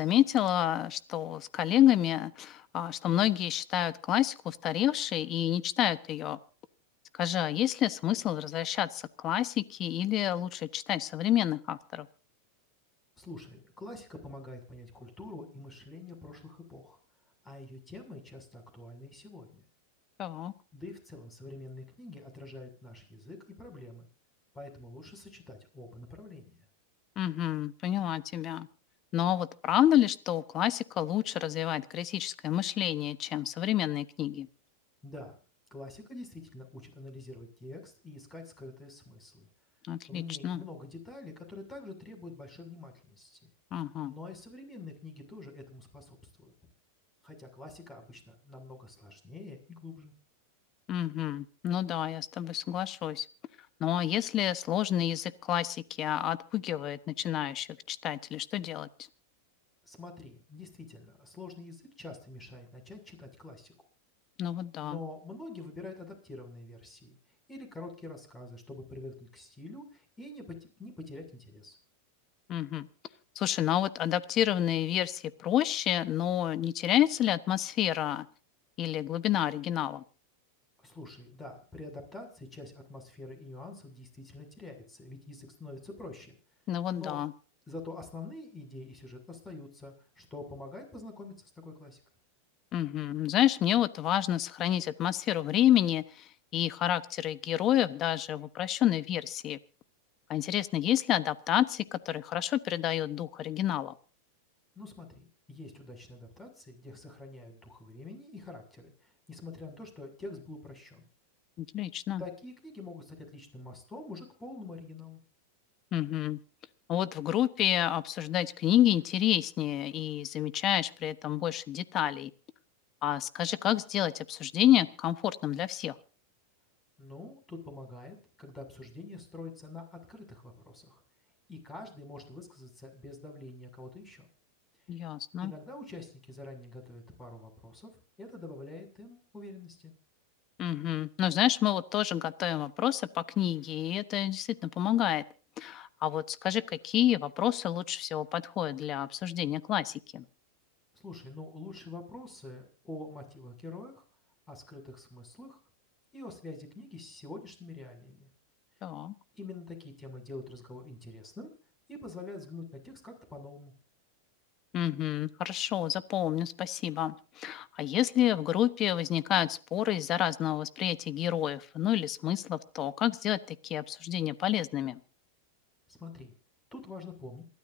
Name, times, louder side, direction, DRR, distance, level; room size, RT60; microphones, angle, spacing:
voice 1, 0.0-6.4 7.2-12.1 20.2-20.5 27.2-28.7 29.1-34.5 39.9-40.6 43.7-44.1 50.9-53.3 53.8-58.9 64.4-65.0 72.5-72.9 73.3-78.3 78.8-80.0 86.7-87.3 92.7-99.6 100.3-103.9 111.6-112.2 115.9-116.4 116.9-122.3 123.0-125.9 134.9-135.5 140.6-145.2 145.6-150.2 158.8-159.1 164.7-175.0, left 12 dB, 35° left, 14 dB, 1.2 m, -29 dB
voice 2, 13.2-17.0 17.4-19.6 20.7-24.1 24.5-26.6 35.0-35.4 35.7-39.5 40.1-43.5 44.0-46.5 47.2-50.1 59.9-63.7 64.8-67.2 67.5-71.8 80.8-86.3 87.0-87.2 87.7-91.3 91.6-92.0 104.8-111.0 112.2-115.2 127.0-131.0 131.5-134.2 135.4-137.9 138.2-139.9 150.9-154.0 154.5-155.6 156.1-158.3 159.3-161.5 161.9-163.7 175.9-176.3 176.7-177.4, left 2 dB, 15° left, 4 dB, 7.0 m, -46 dB
27.5 x 13.0 x 2.7 m, 0.37 s
hypercardioid pair, 120°, 0 cm